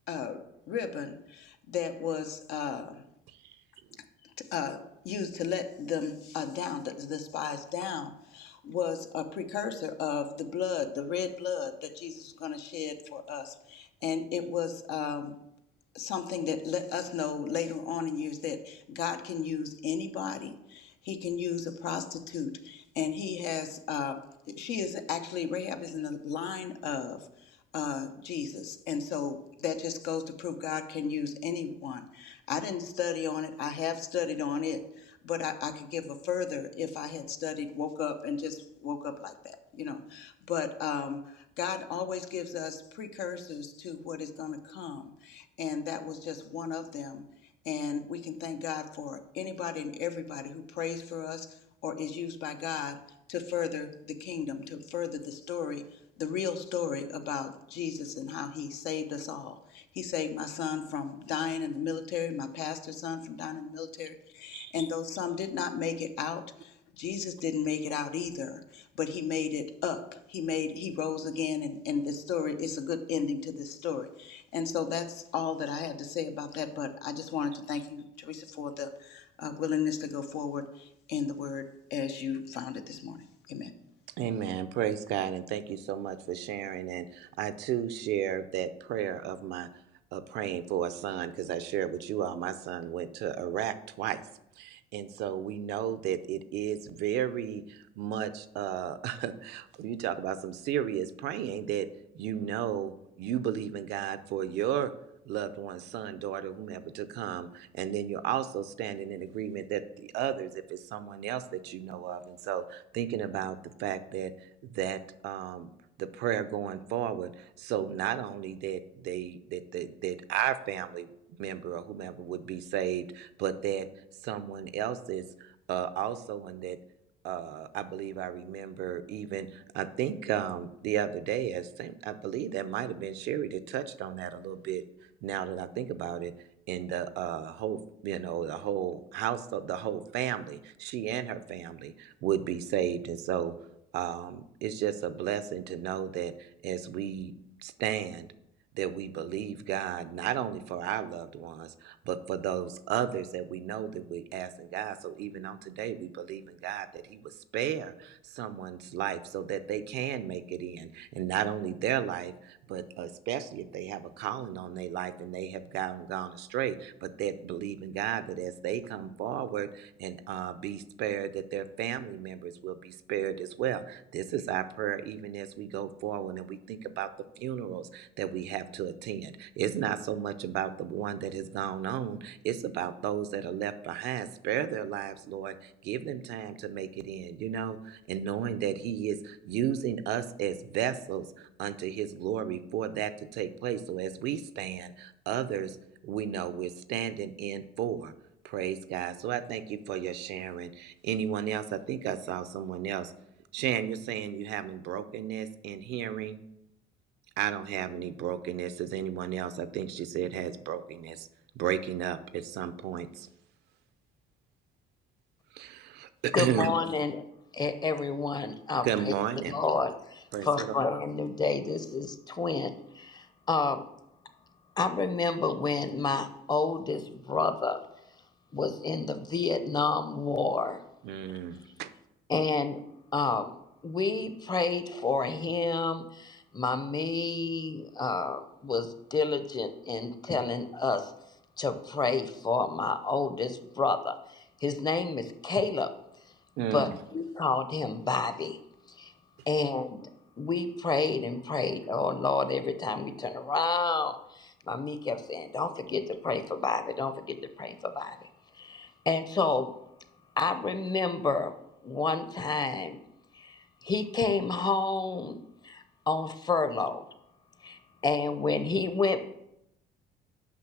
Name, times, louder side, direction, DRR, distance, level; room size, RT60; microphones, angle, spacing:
voice 1, 0.1-3.0 4.2-15.4 15.9-47.2 47.6-53.0 53.3-83.7, left 7 dB, 80° left, 8 dB, 0.8 m, -34 dB
voice 2, 84.2-89.7 90.1-94.2 94.6-101.9 102.1-104.9 105.2-115.7 116.0-121.1 121.4-123.9 124.2-126.8 127.2-134.8 135.2-136.3 136.7-143.5 143.9-147.3 147.6-148.3 148.7-177.1 177.4-195.8 196.0-198.1 198.4-203.1 203.5-206.4 207.4-211.3 211.5-213.3 215.5-216.7 218.8-219.6 220.3-220.7 231.0-231.9 246.6-247.0, right 10 dB, 80° right, 12 dB, 0.6 m, -34 dB
voice 3, 216.3-217.2 217.5-219.1 219.5-223.8 224.8-227.8 228.5-230.8 232.3-232.8 233.1-233.5 233.8-241.1 241.6-245.9 246.7-248.6 249.0-249.1 249.5-250.0 250.4-258.2 258.6-259.7 260.4-261.5 261.8-263.0 263.3-265.4 265.6-267.0 267.6-269.2, left 4 dB, 25° left, 11 dB, 0.7 m, -30 dB
6.0 x 5.7 x 6.1 m, 0.81 s
cardioid pair, 110°, 17 cm